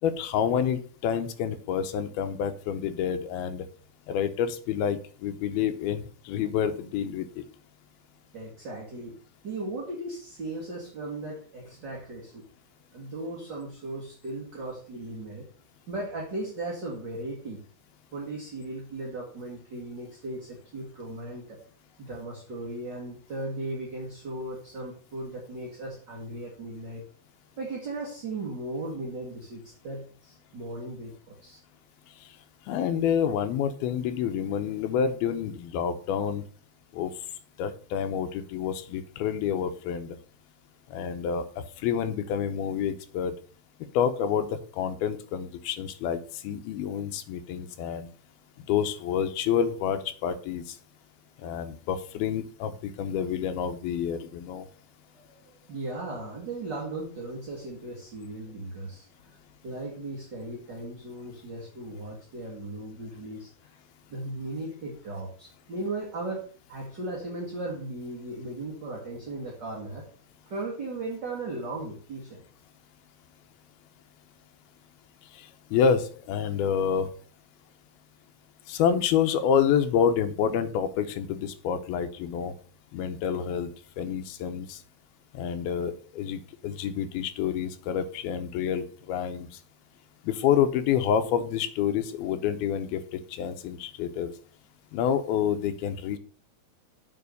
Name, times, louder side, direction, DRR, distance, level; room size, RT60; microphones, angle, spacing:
voice 1, 0.0-3.7 4.1-7.4 32.7-36.4 36.9-37.1 37.6-40.2 40.9-41.5 41.8-43.3 43.9-48.1 48.7-50.8 51.4-54.7 75.3-77.1 78.7-82.5 82.9-83.7 84.0-84.8 85.3-89.5 90.2-94.3 94.9-96.2, left 8 dB, 80° left, 9 dB, 2.7 m, -28 dB
voice 2, 8.3-9.2 9.4-12.4 12.9-15.5 15.9-17.6 18.1-21.6 22.0-27.0 27.6-31.6 55.1-55.3 55.7-59.4 59.6-63.5 64.1-70.0 70.5-72.4, right 2 dB, 40° right, -3 dB, 1.9 m, -37 dB
7.4 x 5.6 x 6.6 m, 0.42 s
omnidirectional pair, 4.4 m